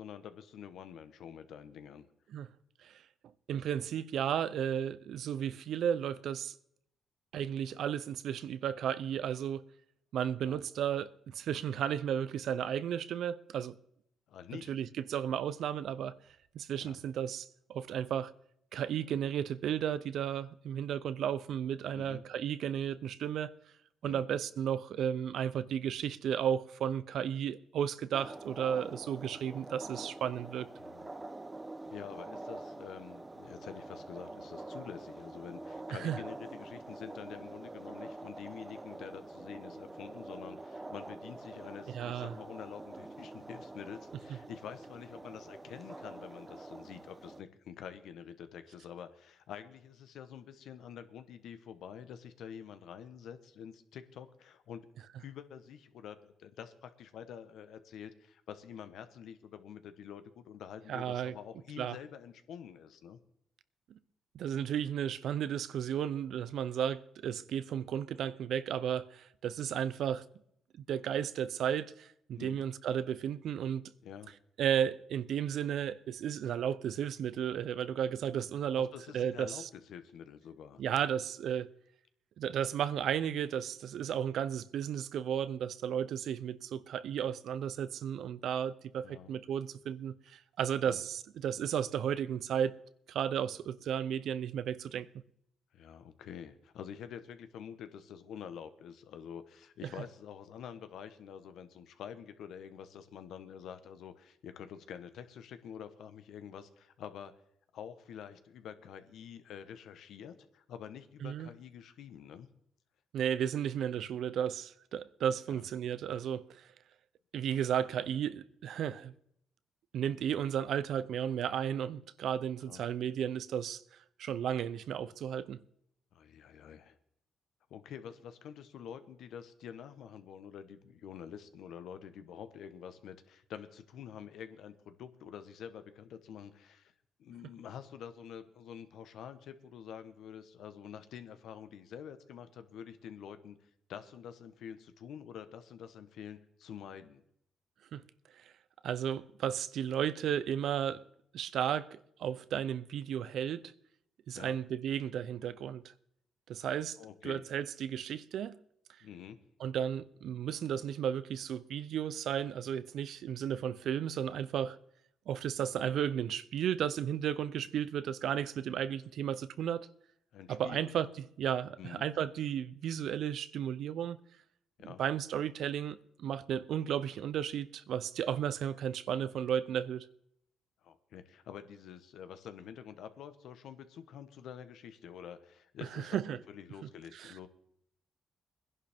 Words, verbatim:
Sondern da bist du 'ne One-Man-Show mit deinen Dingern. Im Prinzip ja, äh, so wie viele läuft das eigentlich alles inzwischen über K I. Also, man benutzt da inzwischen gar nicht mehr wirklich seine eigene Stimme. Also, Ah, nicht? natürlich gibt's auch immer Ausnahmen, aber inzwischen Ja. sind das oft einfach K I-generierte Bilder, die da im Hintergrund laufen mit einer Mhm. K I-generierten Stimme und am besten noch, ähm, einfach die Geschichte auch von K I ausgedacht oder so geschrieben, dass es spannend wirkt. Ja, aber ist das, ähm jetzt hätte ich fast gesagt, ist das zulässig? Also, wenn K I-generierte Geschichten sind dann ja im Grunde genommen nicht von demjenigen, der da zu sehen ist, erfunden, sondern man bedient sich eines, ich sage mal, Ja. unerlaubten technischen Hilfsmittels. Ich weiß zwar nicht, ob man das erkennen kann, wenn man das dann sieht, ob das 'ne 'n K I-generierter Text ist, aber eigentlich ist es ja so 'n bisschen an der Grundidee vorbei, dass sich da jemand reinsetzt ins TikTok und über sich oder d das praktisch weiter, äh, erzählt, was ihm am Herzen liegt oder womit er die Leute gut unterhalten will, was Ja, aber auch ihm klar. selber entsprungen ist, ne? Das ist natürlich 'ne spannende Diskussion, dass man sagt, es geht vom Grundgedanken weg, aber das ist einfach der Geist der Zeit, in dem wir Mhm. uns grade befinden und, Ja. äh, in dem Sinne, es ist 'n erlaubtes Hilfsmittel, äh, weil du grad gesagt hast, Was was unerlaubt, ist 'n äh, das erlaubtes Hilfsmittel sogar? ja, das, äh d das machen einige, das das ist auch 'n ganzes Business geworden, dass da Leute sich mit so K I auseinandersetzen, um da die Ja. perfekten Methoden zu finden. Also, Ja. das das ist aus der heutigen Zeit, grade aus sozialen Medien nicht mehr wegzudenken. Ja, okay. Also, ich hätte jetzt wirklich vermutet, dass das unerlaubt ist. Also, ich weiß es auch aus anderen Bereichen, also, wenn's ums Schreiben geht oder irgendwas, dass man dann, äh, sagt: „Also, ihr könnt uns gerne Texte schicken oder frag mich irgendwas“, aber auch vielleicht über K I, äh, recherchiert, aber nicht über K Mhm. I geschrieben, ne? Ne, wir sind nicht mehr in der Schule, das da das Ja. funktioniert. Also, wie gesagt, K I nimmt eh unseren Alltag mehr und mehr ein und grade in Ja. sozialen Medien ist das schon lange nicht mehr aufzuhalten. Ei, ei, ei. Okay, was was könntest du Leuten, die das dir nachmachen wollen oder die Journalisten oder Leute, die überhaupt irgendwas mit damit zu tun haben, irgendein Produkt oder sich selber bekannter zu machen hm, hast du da so 'ne so 'n pauschalen Tipp, wo du sagen würdest: „Also, nach den Erfahrungen, die ich selber jetzt gemacht habe, würde ich den Leuten das und das empfehlen zu tun oder das und das empfehlen zu meiden?“ Also, was die Leute immer stark auf deinem Video hält, ist Ja. ein bewegender Hintergrund. Das heißt, du Okay. erzählst die Geschichte Mhm. und dann müssen das nicht mal wirklich so Videos sein, also, jetzt nicht im Sinne von Film, sondern einfach oft ist das einfach irgend 'nen Spiel, das im Hintergrund gespielt wird, das gar nix mit dem eigentlichen Thema zu tun hat. Ein Aber Spiel? einfach die ja, Mhm. einfach die visuelle Stimulierung Ja. beim Storytelling macht 'nen unglaublichen Unterschied, was die Aufmerksamkeitsspanne von Leuten erhöht. Okay, aber dieses, äh, was dann im Hintergrund abläuft, soll schon Bezug haben zu deiner Geschichte oder ist das einfach völlig losgelegt lo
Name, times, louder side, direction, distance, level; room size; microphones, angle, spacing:
voice 1, 0.0-2.1 10.4-10.6 14.3-14.7 16.8-17.0 21.9-22.2 24.0-24.3 30.8-31.1 31.9-54.9 55.2-63.2 72.3-72.6 74.0-74.3 78.8-80.8 89.0-89.3 90.8-91.0 95.7-107.3 107.7-112.5 115.5-115.7 122.6-122.8 126.1-127.0 127.7-136.9 137.2-143.6 143.9-147.2 154.3-154.6 157.0-157.4 159.0-159.4 170.3-170.9 171.8-172.1 174.8-175.0 180.8-186.2 186.5-187.5, left 8 dB, 80° left, 1.1 m, -47 dB
voice 2, 3.5-6.5 7.3-9.6 10.1-13.8 14.7-16.2 16.5-18.3 18.7-23.5 24.0-30.7 35.9-36.2 41.9-42.3 60.9-61.4 61.8-62.0 63.9-64.0 64.3-70.2 70.9-73.8 74.6-79.7 80.8-81.7 82.4-92.8 93.1-95.1 111.2-111.5 113.1-116.7 117.3-119.1 119.9-123.8 124.2-125.6 147.9-148.0 148.8-151.0 151.3-153.6 154.3-155.9 156.5-157.0 157.2-158.6 159.6-164.8 165.3-169.9 170.5-174.2 174.8-180.1 185.9-186.4 187.1-187.3, right 9 dB, 75° right, 0.7 m, -34 dB
sound 1, 28.1-47.4, right 2 dB, 20° right, 0.9 m, -46 dB
21.0 x 11.0 x 3.6 m
supercardioid pair, 65°, 0 cm